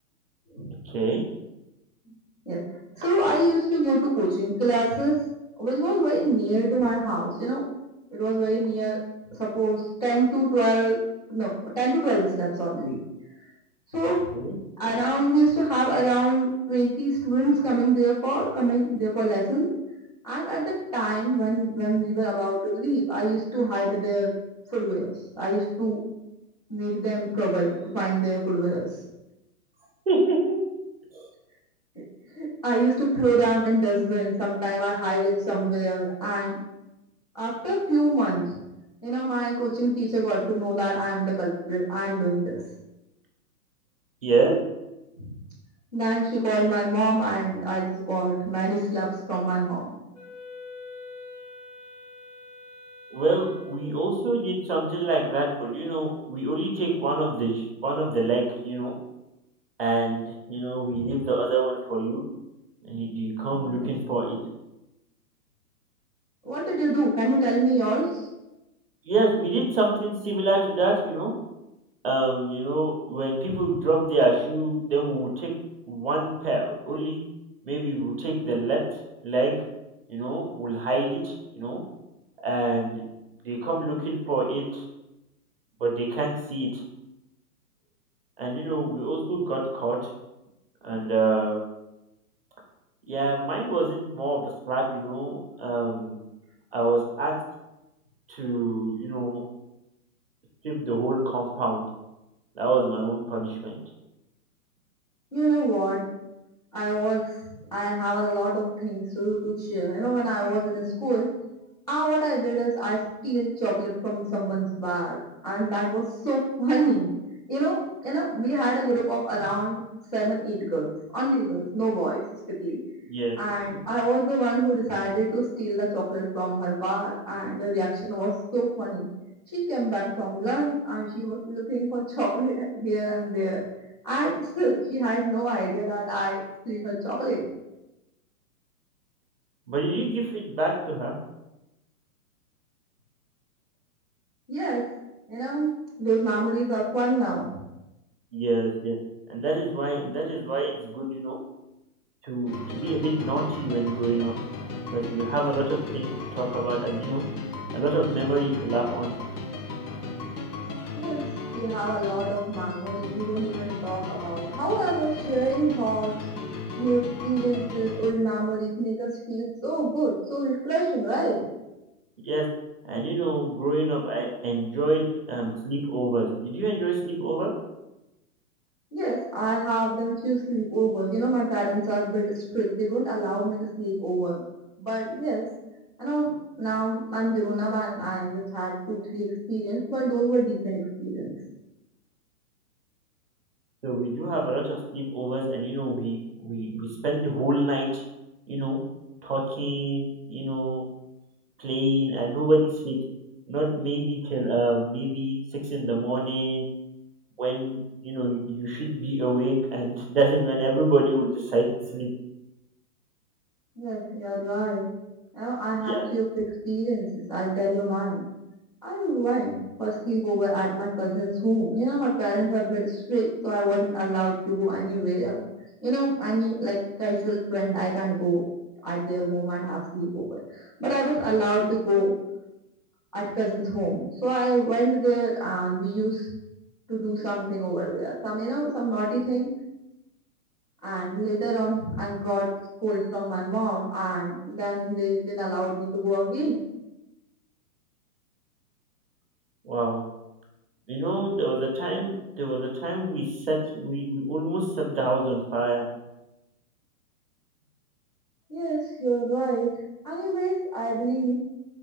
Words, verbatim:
Yes. So I used to go to coaching classes, which was very near to my house, you know. It was very near, suppose ten to twelve, no, ten to twelve distance only. So around, we used to have around twenty students coming there for, coming there for lessons. And at the time when, when we were about to leave, I used to hide their footwears. I used to make them trouble to find their footwears. I used to throw them in dustbin. Sometime I hide it somewhere. And after few months, you know, my coaching teacher got to know that I am the culprit. I am doing this. Then she called my mom, and I just got many slaps from my mom. we also did something like that, but you know, we only take one of the sh- one of the leg, you know, and you know, we leave the other one for you, and you, you come looking for it. What did you do? Can you tell me yours? Yes, we did something similar to that, you know. Um, you know, when people drop their shoe, then we will take one pair only. Maybe we'll take the left leg, you know, we'll hide it, you know, and they come looking for it, but they can't see it. And you know, we also got caught, and uh, yeah, mine wasn't more of a slap, you know. Um, I was asked to, you know, sweep the whole compound. That was my own punishment. You know what? I was, I have a lot of things to, to share. You know, when I was in the school, ah, what I did is I steal chocolate from someone's bag, and that was so funny. You know, you know, we had a group of around seven, eight girls, only girls, no boys strictly. Yes. And I was the one who decided to steal the chocolate from her bag, and the reaction was so funny. She came back from lunch and she was looking for chocolate here and there. And still, she had no idea that I steal her chocolate. But you give it back to her. Yes, you know, those memories are fun now. Yes, yes, and that is why that is why it's good, you know, to to be a bit naughty when growing up, because you have a lot of things to talk about, and you know, a lot of memory to laugh on. Yes, we have a lot of memories we don't even talk about. However, sharing thoughts, new experiences, old memories make us feel so good, so refreshing, right? Yes, and you know, growing up, I enjoyed um sleepovers. Did you enjoy sleepovers? Yes, I have done few sleepovers. You know, my parents are a bit strict. They don't allow me to sleep over. But yes, I know now I'm grown up and I just had two, three experience, but those were decent experience. So we do have a lot of sleepovers, and you know, we we we spend the whole night, you know, talking, you know, playing, and nobody sleeps. Not maybe till uh, maybe six in the morning, when you know you should be awake, and that is when everybody will decide to sleep. Yes, you're right. Now I have Yeah. few experiences. I'll tell you mine. I went for sleepover at my cousin's home. You know, my parents are a bit strict, so I wasn't allowed to go anywhere. You know, any like casual friend, I can go at their home and have sleepover. But I was allowed to go at cousin's home. So I went there and we used to do something over there. Some, you know, some naughty thing. And later on, I got scolded from my mom, and then they didn't allow me to go again. Wow. You know, there was a time there was a time we set we, we almost set the house on fire. Yes, you're right. Anyways, I believe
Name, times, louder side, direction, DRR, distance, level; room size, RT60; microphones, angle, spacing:
voice 1, 0.8-1.2 14.3-14.5 30.1-30.6 31.1-31.3 44.2-44.5 53.1-58.9 59.8-62.2 62.9-64.4 69.0-71.3 72.0-75.5 75.9-77.2 77.6-79.7 80.1-81.8 82.4-83.0 83.4-84.8 85.8-86.8 88.4-90.1 90.8-91.6 93.1-96.2 96.7-97.3 98.3-99.4 100.6-101.8 102.5-103.8 123.1-123.4 139.7-141.1 148.3-149.0 149.3-151.4 152.2-154.3 154.9-157.2 157.7-159.1 172.2-172.4 172.8-177.5 193.8-198.0 198.5-198.8 199.2-200.8 201.6-203.0 203.5-205.4 205.6-206.7 207.4-211.6 211.9-212.1 215.8-216.1 249.6-250.0 250.9-255.9, right 2 dB, 40° right, -1 dB, 0.5 m, -26 dB
voice 2, 2.9-5.2 5.6-7.6 8.1-9.0 9.3-11.0 11.3-13.0 13.9-14.3 14.8-19.7 20.2-24.3 24.7-26.0 26.7-28.9 32.0-32.1 32.3-36.6 37.3-38.5 39.0-42.6 45.2-45.3 45.9-49.9 60.9-61.0 63.5-63.9 66.4-68.3 105.3-106.1 106.7-107.3 107.7-111.3 111.9-115.2 115.4-117.1 117.5-119.8 120.1-122.8 123.4-129.1 129.5-133.6 134.0-137.4 144.5-144.9 145.3-147.5 160.9-161.3 161.5-166.1 166.8-171.5 178.9-184.4 184.8-185.5 186.0-191.3 213.8-214.9 215.3-218.2 218.8-225.4 225.8-228.4 228.8-232.1 233.1-236.3 236.9-239.5 240.8-242.5 242.8-246.6 258.5-259.8 260.0-261.4, right 2 dB, 30° left, -9 dB, 0.4 m, -26 dB
Wind instrument woodwind instrument, 50.1-54.0, left 3 dB, 50° left, 1.3 m, -44 dB
sound 1, 152.5-168.1, left 3 dB, 85° left, 0.6 m, -35 dB
3.7 x 2.7 x 3.0 m, 0.94 s
hypercardioid pair, 175°, 45 cm